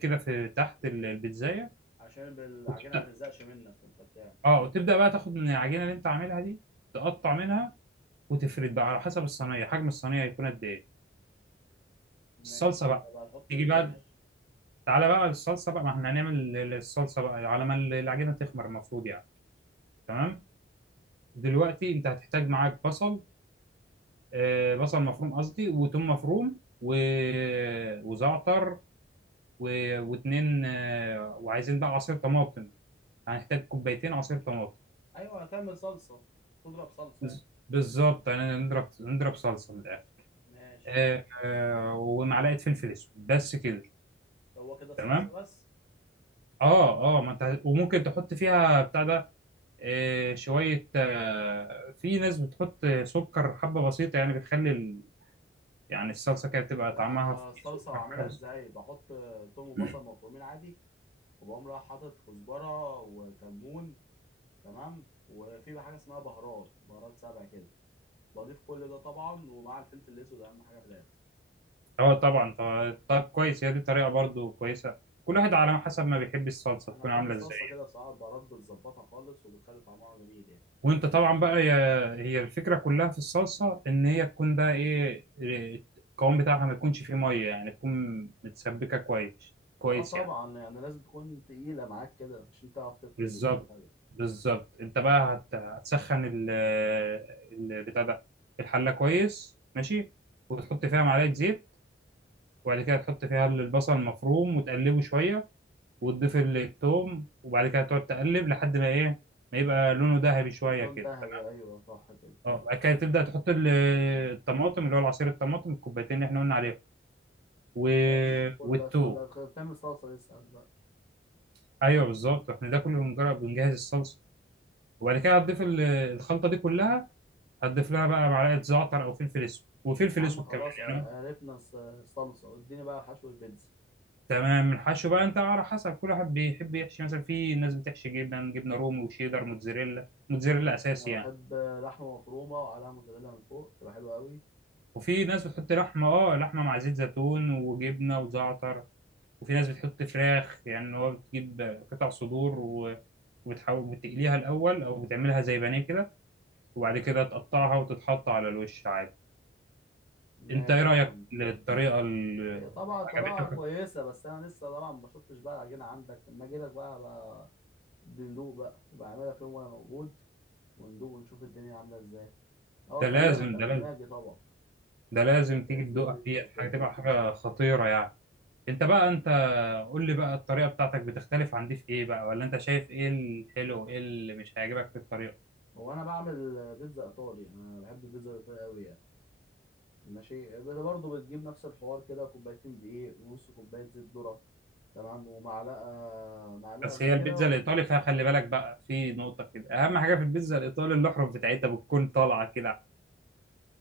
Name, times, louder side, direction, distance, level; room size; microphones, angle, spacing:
voice 1, 0.0-1.7 2.9-3.0 4.4-6.6 6.9-7.7 8.3-10.8 12.4-13.0 13.5-14.0 14.9-19.2 20.1-20.4 21.4-23.2 24.3-28.8 29.6-32.7 33.3-34.7 37.2-37.4 37.7-40.0 40.8-43.8 45.0-45.3 46.6-49.2 49.8-55.0 55.9-57.3 58.1-58.3 59.8-59.9 72.0-74.9 75.3-77.7 80.8-85.8 86.2-88.3 88.6-89.3 89.8-90.0 93.2-93.6 94.2-98.2 98.6-99.5 99.7-100.1 100.5-101.6 102.6-105.4 106.0-109.2 109.5-111.0 112.4-116.7 117.8-119.2 121.8-124.1 125.0-127.0 127.6-129.6 129.8-131.0 134.3-140.0 140.3-141.2 144.9-148.8 149.4-153.0 153.5-156.1 156.8-159.1 160.5-162.6 163.1-163.5 173.0-173.8 175.1-178.1 178.7-185.3 196.8-202.7, right 2 dB, 60° right, 0.5 m, -28 dB
voice 2, 2.0-4.4 12.4-12.7 13.0-13.9 35.1-36.2 36.6-37.4 40.5-40.9 44.5-45.5 56.9-60.7 61.4-64.0 64.6-67.7 68.3-71.0 76.9-80.6 89.9-93.9 110.7-112.3 117.8-118.2 118.6-120.6 130.2-133.6 140.9-144.4 160.4-161.2 162.5-167.5 168.0-170.1 170.8-172.3 172.9-174.4 175.7-176.7 185.7-189.0 190.0-194.4 194.9-197.7, left 1 dB, 35° left, 0.9 m, -42 dB
2.5 x 2.1 x 3.3 m
head